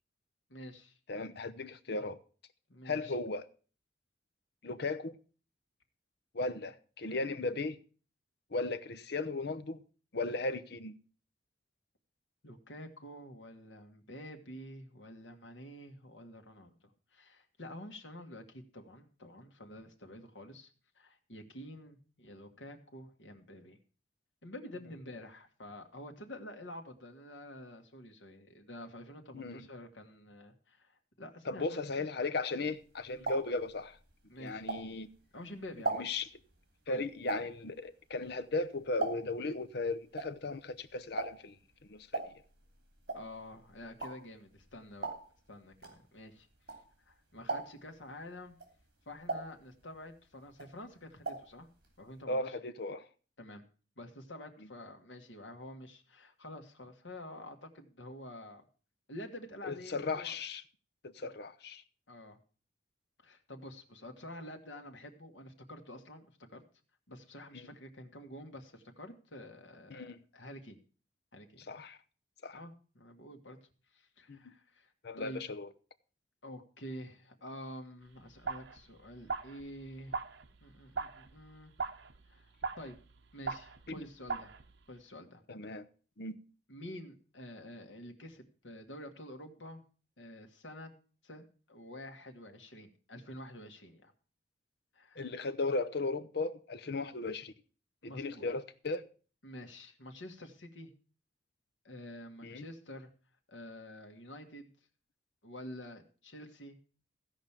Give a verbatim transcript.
ماشي. تمام، هديك اختيارات. هل ماشي. هو لوكاكو، ولا كيليان امبابي، ولا كريستيانو رونالدو، ولا هاري كين؟ لوكاكو ولا مبابي ولا ماني ولا رونالدو؟ لا، هو مش رونالدو اكيد، طبعا طبعا، فده نستبعده خالص. يا كين يا لوكاكو يا مبابي. امبابي ده ابن مم. امبارح، فهو تصدق لا، إيه العبط ده؟ لا لا لا, لا سوري سوري، ده في مم. ألفين وتمنتاشر كان. لا طب استنى. بص هسهلها عليك، عشان ايه؟ عشان تجاوب اجابه صح ماشي. يعني. هو مش امبابي عامة. مش قول. فريق يعني ال... كان الهداف وف... ودولي والمنتخب بتاعه ما خدش كاس العالم في ال- في النسخه دي يعني. اه لا كده جامد، استنى بقى، استنى كمان، ماشي. ما خدش كاس عالم، فاحنا نستبعد فرنسا. هي فرنسا كانت خدته صح في اه ألفين وتمنتاشر؟ خدته اه. تمام. بس نستبعد، مم. فماشي يبقى هو مش. خلاص خلاص، هي اعتقد هو اللاعب ده بيتقال ما عليه ان هو. تتسرعش، ما تتسرعش. اه. طب بص بص، أنا بصراحة اللاعب ده أنا بحبه، وأنا افتكرته أصلا، افتكرت. بس بصراحة مش مم. فاكر كان كام جون، بس افتكرت آه، مم. هاري كين. هاري كين. صح صح. اه أنا بقول برضه. مم. يلا يا طيب. باشا دور. أوكي. أم أسألك سؤال إيه. م- م- م- م- م. طيب. ماشي، خد السؤال ده. خد السؤال ده. تمام. مم. مين آه، آه، اللي كسب دوري أبطال أوروبا آه، سنة واحد وعشرين ألفين وواحد وعشرين يعني؟ اللي خد دوري ابطال اوروبا ألفين وواحد وعشرين؟ اديني اختيارات مظبوط. كده. ماشي، مانشستر سيتي، آه، مم. مانشستر آه، يونايتد، ولا تشيلسي،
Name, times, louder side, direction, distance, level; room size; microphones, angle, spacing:
voice 1, 0.5-1.0 2.7-3.2 12.4-20.7 21.0-23.8 24.4-31.8 33.2-33.3 34.3-34.6 35.3-36.0 36.9-37.0 43.1-45.1 45.5-46.5 47.1-48.5 49.1-51.7 52.0-52.6 53.4-53.6 54.0-58.6 59.1-60.3 62.1-62.4 63.2-66.6 67.1-70.8 71.3-71.7 72.5-73.6 73.9-74.9 75.2-75.4 76.4-80.2 80.6-81.7 82.3-82.5 82.8-83.0 83.3-84.5 84.9-85.4 86.7-89.8 90.2-90.9 91.2-94.1 94.9-95.3 98.0-98.4 99.4-100.9 101.8-103.1 103.5-104.7 105.4-106.8, left 1 dB, 90° left, 1.9 m, -48 dB
voice 2, 1.1-2.2 2.8-3.4 4.6-5.2 6.3-7.8 8.5-9.8 10.1-11.0 29.3-29.7 31.5-34.0 34.4-35.1 35.9-36.3 36.9-41.5 41.9-42.2 52.3-53.1 59.6-60.6 61.0-61.8 67.5-67.7 69.9-70.2 71.7-72.0 72.4-72.6 74.3-74.4 75.0-75.7 83.9-84.0 85.5-85.8 86.2-86.4 95.2-97.5 98.0-99.0 102.4-102.6, left 3 dB, 65° left, 0.8 m, -36 dB
sound 1, 32.7-35.2 35.6-39.5 39.8-47.1 47.4-48.0 48.5-50.2 50.5-51.6 51.8-51.9 52.2-52.3, right 3 dB, 60° right, 3.7 m, -40 dB
sound 2, 78.1-85.0, right 4 dB, 80° right, 1.0 m, -41 dB
15.5 x 5.3 x 7.3 m
head